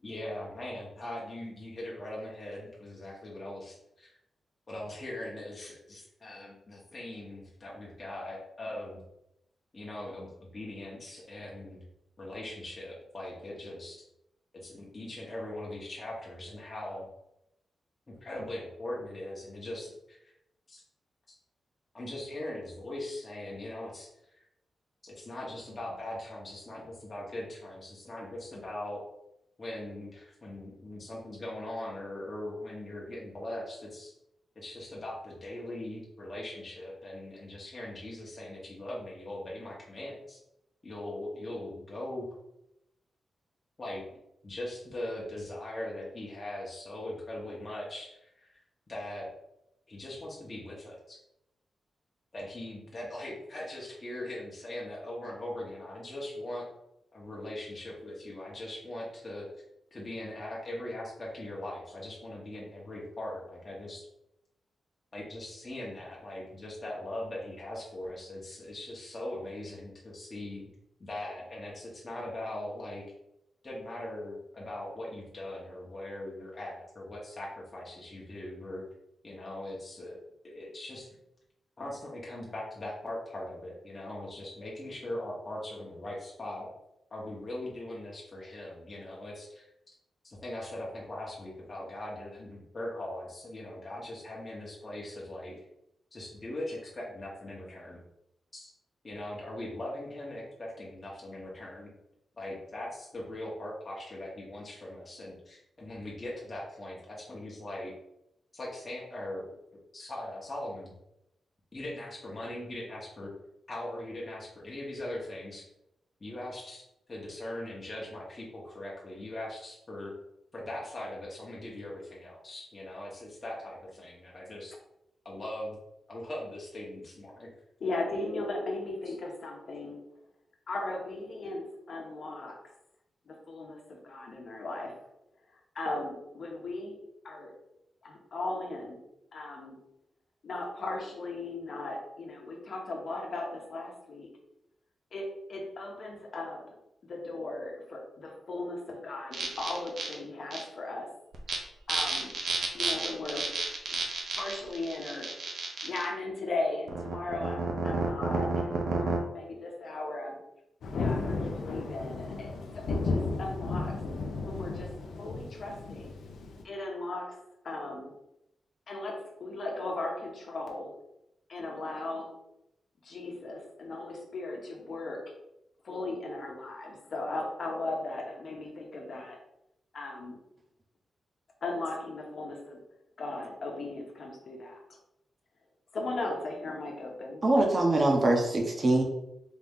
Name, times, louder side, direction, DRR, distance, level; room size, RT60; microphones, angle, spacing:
voice 1, 0.0-4.1 4.7-9.0 9.7-11.8 12.2-14.0 14.5-17.0 18.1-20.3 20.7-20.8 21.3-21.4 21.9-24.1 25.0-29.0 29.6-34.1 34.6-40.4 40.8-42.3 43.8-44.0 44.4-48.6 48.9-49.3 49.9-51.2 52.3-56.7 57.1-59.5 59.9-64.1 65.1-70.7 71.0-73.0 73.6-78.8 79.2-80.2 80.4-81.1 81.8-86.7 87.1-89.6 90.2-95.5 96.1-98.0 98.5-98.7 99.0-101.9 102.4-107.9 108.5-109.5 109.9-110.9 111.7-113.3 113.7-115.6 116.2-116.8 117.1-120.1 120.5-124.7 125.2-125.8 126.1-127.5 129.0-129.1, left 1 dB, 30° left, -5 dB, 0.9 m, -40 dB
voice 2, 127.8-130.0 130.7-132.6 133.3-135.0 135.7-137.0 137.2-137.5 138.0-139.0 139.3-139.8 140.4-144.3 145.1-146.6 147.0-151.1 151.9-152.3 152.7-153.5 154.3-155.3 155.8-160.4 160.9-164.0 164.4-164.9 165.2-166.1 166.6-167.3 167.6-168.1 168.9-170.9 171.5-172.3 173.0-175.2 175.8-179.4 179.9-180.4 181.6-182.8 183.2-185.0 185.9-187.4, left 2 dB, 55° left, 0 dB, 1.0 m, -37 dB
sound 1, 149.3-150.1 150.5-150.6 151.3-151.6 151.9-156.0 156.9-159.2, right 3 dB, 70° right, 0.8 m, -31 dB
Thunder, 160.8-166.6, left 3 dB, 85° left, 0.5 m, -34 dB
voice 3, 187.4-189.0, right 2 dB, 35° right, 1 dB, 0.8 m, -23 dB
4.1 x 2.9 x 3.6 m, 0.85 s
wide cardioid pair, 130°, 0 cm